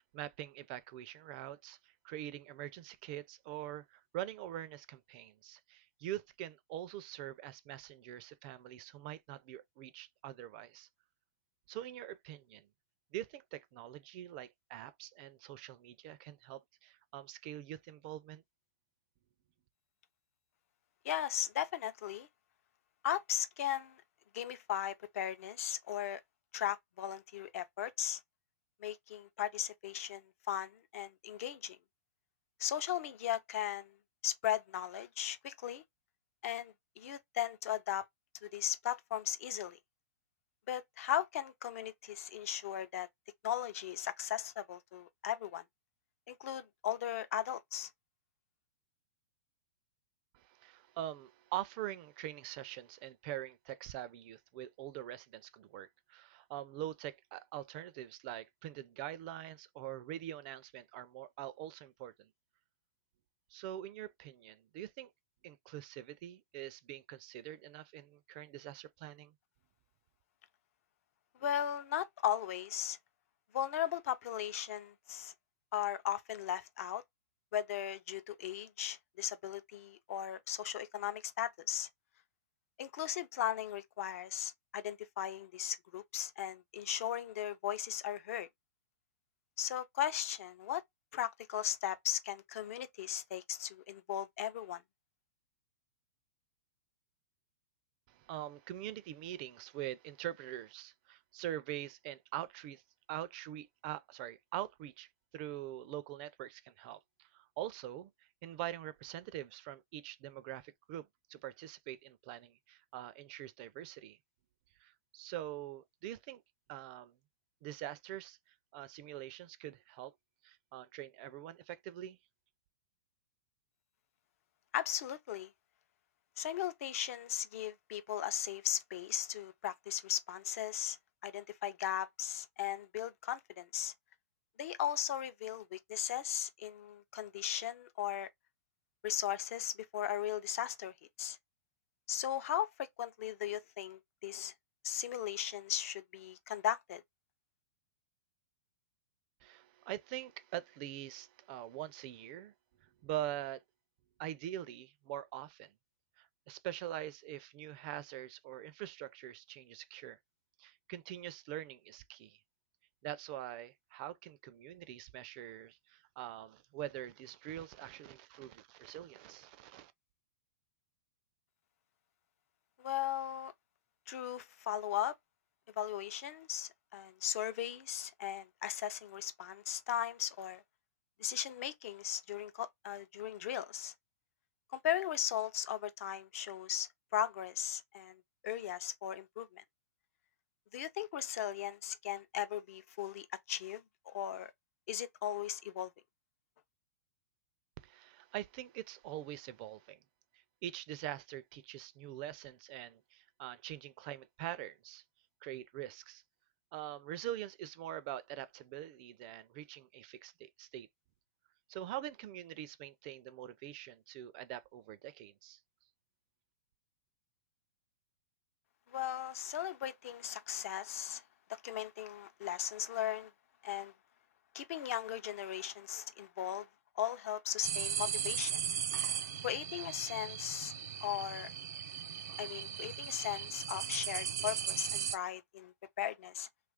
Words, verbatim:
mapping evacuation routes, creating emergency kits, or running awareness campaigns. Youth can also serve as messengers to families who might not be reached otherwise. So, in your opinion, do you think technology like apps and social media can help um, scale youth involvement? Yes, definitely. Apps can gamify preparedness or track volunteer efforts, making participation fun and engaging. Social media can spread knowledge quickly, and youth tend to adapt to these platforms easily. But how can communities ensure that technology is accessible to everyone, include older adults? Um, offering training sessions and pairing tech-savvy youth with older residents could work. Um, low-tech a- alternatives like printed guidelines or radio announcement are more are also important. So, in your opinion, do you think inclusivity is being considered enough in current disaster planning? Well, not always. Vulnerable populations are often left out, whether due to age, disability, or socioeconomic status. Inclusive planning requires identifying these groups and ensuring their voices are heard. So, question: what practical steps can communities take to involve everyone? Um, community meetings with interpreters, surveys, and outreach, outreach, uh, sorry, outreach through local networks can help. Also, inviting representatives from each demographic group to participate in planning uh, ensures diversity. So, do you think um, disasters uh, simulations could help uh, train everyone effectively? Absolutely. Simultations give people a safe space to practice responses, identify gaps, and build confidence. They also reveal weaknesses in condition or resources before a real disaster hits. So, how frequently do you think these simulations should be conducted? I think at least uh, once a year, but ideally more often, especially if new hazards or infrastructures changes occur. Continuous learning is key. That's why how can communities measure um, whether these drills actually improve resilience? Well, through follow up, evaluations, and surveys, and assessing response times or decision makings during, co- uh, during drills. Comparing results over time shows progress and areas for improvement. Do you think resilience can ever be fully achieved, or is it always evolving? I think it's always evolving. Each disaster teaches new lessons and uh, changing climate patterns create risks. Um, resilience is more about adaptability than reaching a fixed sta- state. So how can communities maintain the motivation to adapt over decades? Well, celebrating success, documenting lessons learned, and keeping younger generations involved all help sustain motivation. Creating a sense or I mean creating a sense of shared purpose and pride in preparedness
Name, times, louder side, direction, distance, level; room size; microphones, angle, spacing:
voice 1, 0.1-10.9 11.7-12.7 13.1-18.4 50.3-62.3 63.5-65.1 65.4-69.3 98.1-102.8 103.1-105.1 105.3-108.1 108.4-114.2 114.8-116.4 116.7-117.2 117.6-118.4 118.7-120.1 120.4-122.2 149.4-152.5 153.0-153.6 154.2-155.7 156.2-160.2 160.6-162.4 163.0-169.9 197.8-200.0 200.3-205.0 205.4-206.2 206.7-210.9 211.7-215.6, right 13 dB, 35° right, 0.3 m, -44 dB
voice 2, 21.0-22.3 23.0-24.0 24.3-26.2 26.5-28.2 28.8-31.8 32.6-33.9 34.2-35.8 36.4-38.1 38.4-39.8 40.7-43.1 43.4-45.6 46.3-47.9 71.4-73.0 73.5-75.3 75.7-77.0 77.5-81.9 82.8-88.5 89.6-90.8 91.1-94.8 124.7-125.5 126.4-131.0 131.2-133.9 134.6-138.3 139.0-141.4 142.1-144.5 144.8-147.0 172.8-173.5 174.1-175.2 175.8-180.6 181.2-183.9 184.7-189.6 190.7-194.5 194.9-195.9 218.9-221.2 221.5-223.3 223.6-223.9 224.5-226.7 227.0-228.6 229.4-230.7 231.0-231.5 232.4-236.5, left 11 dB, 60° left, 0.5 m, -37 dB
sound 1, 227.6-235.2, right 8 dB, 85° right, 0.7 m, -37 dB
3.1 x 2.4 x 3.4 m
hypercardioid pair, 160°, 9 cm